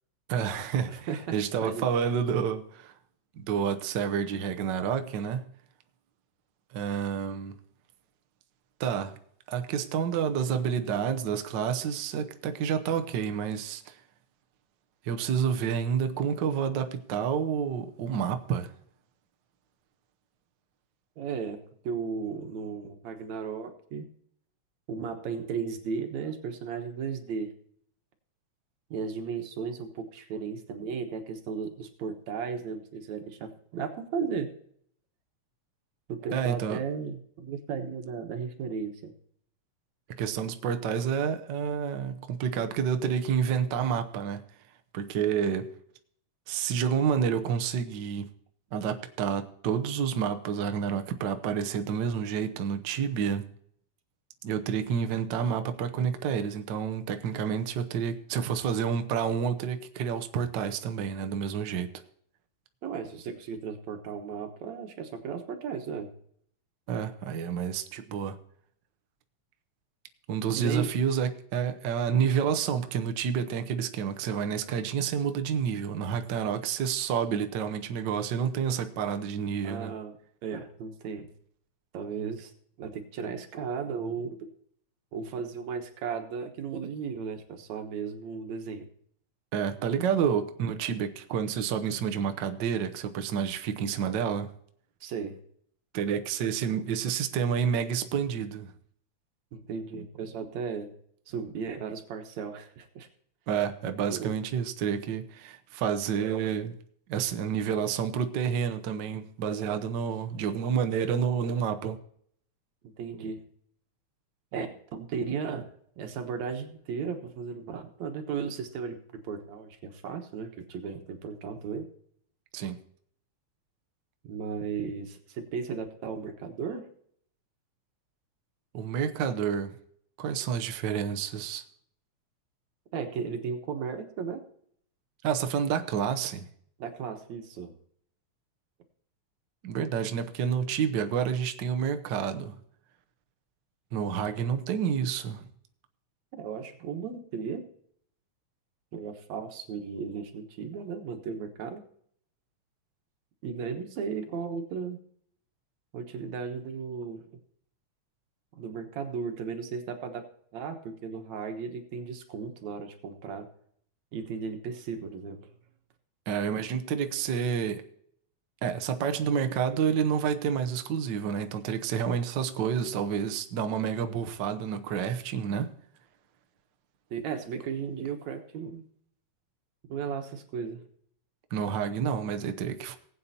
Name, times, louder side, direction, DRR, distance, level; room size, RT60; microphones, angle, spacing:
voice 1, 0.3-2.9 3.4-5.4 6.7-7.5 8.8-9.1 9.5-14.0 15.0-18.7 36.3-36.8 40.2-44.4 44.9-45.7 46.5-48.3 48.7-53.5 54.4-61.9 66.9-68.4 70.3-79.9 89.5-94.5 95.9-98.7 103.5-106.7 107.1-112.0 122.5-122.8 128.7-129.8 130.2-131.6 135.2-136.5 139.6-142.6 143.9-145.5 166.3-167.8 168.6-175.7 181.5-183.0, right 7 dB, 90° right, 7 dB, 0.9 m, -29 dB
voice 2, 0.9-1.9 21.2-24.1 24.9-27.5 28.9-34.5 36.1-39.1 62.8-66.1 70.6-70.9 79.6-80.2 80.4-81.3 81.9-82.5 82.8-84.5 85.1-88.9 95.0-95.4 99.5-100.9 101.3-103.1 104.1-104.3 112.8-113.4 114.5-115.7 116.0-121.9 124.2-126.9 132.9-134.4 136.8-137.7 146.3-147.7 148.9-151.8 153.4-155.0 155.9-157.4 158.6-160.2 160.5-163.5 164.1-165.5 177.1-178.9 179.9-180.8, right 6 dB, 70° right, 6 dB, 2.5 m, -35 dB
19.0 x 8.5 x 2.8 m, 0.65 s
omnidirectional pair, 3.3 m